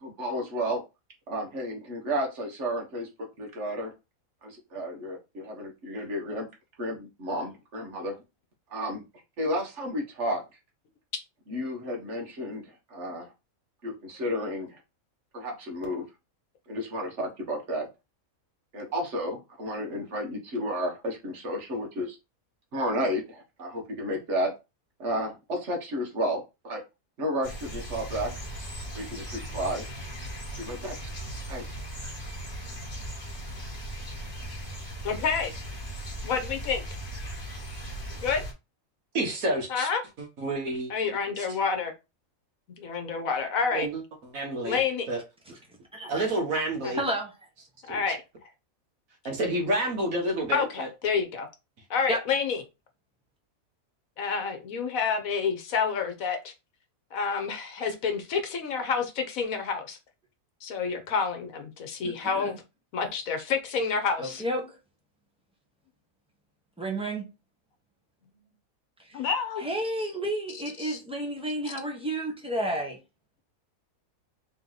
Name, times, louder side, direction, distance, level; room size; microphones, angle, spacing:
voice 1, 0.0-0.8 1.3-3.1 3.4-3.9 4.4-6.5 6.8-8.1 8.7-9.0 9.4-10.4 11.5-13.3 13.8-14.8 15.3-16.0 16.7-17.9 18.7-22.2 22.7-24.5 25.0-26.8 27.2-28.3 29.0-29.9 30.6-31.1 31.5-31.6, equal, 55° right, 1.7 m, -32 dB
sound 1, 27.4-38.5, equal, 30° left, 1.5 m, -38 dB
voice 2, 35.0-35.5 36.2-36.8 38.2-38.5 39.7-40.0 40.9-41.9 42.8-43.9 44.7-45.1 46.8-46.9 47.8-48.2 50.5-51.5 51.9-52.6 54.2-56.5 57.1-60.0 60.6-62.6 62.9-64.4 69.1-69.6 70.8-71.0, left 5 dB, 75° left, 1.3 m, -28 dB
voice 3, 39.1-39.9 40.2-40.9 41.4-41.5 43.7-44.0 44.3-44.8 45.1-45.2 45.5-45.6 46.1-47.0 47.9-48.2 49.2-50.9, right 1 dB, 70° right, 1.6 m, -29 dB
voice 4, 45.9-46.2 46.9-47.3 52.1-52.2 62.0-62.5 64.2-64.7 66.8-67.3 69.6-73.0, right 1 dB, 5° right, 1.0 m, -31 dB
3.7 x 3.0 x 3.9 m
omnidirectional pair, 1.5 m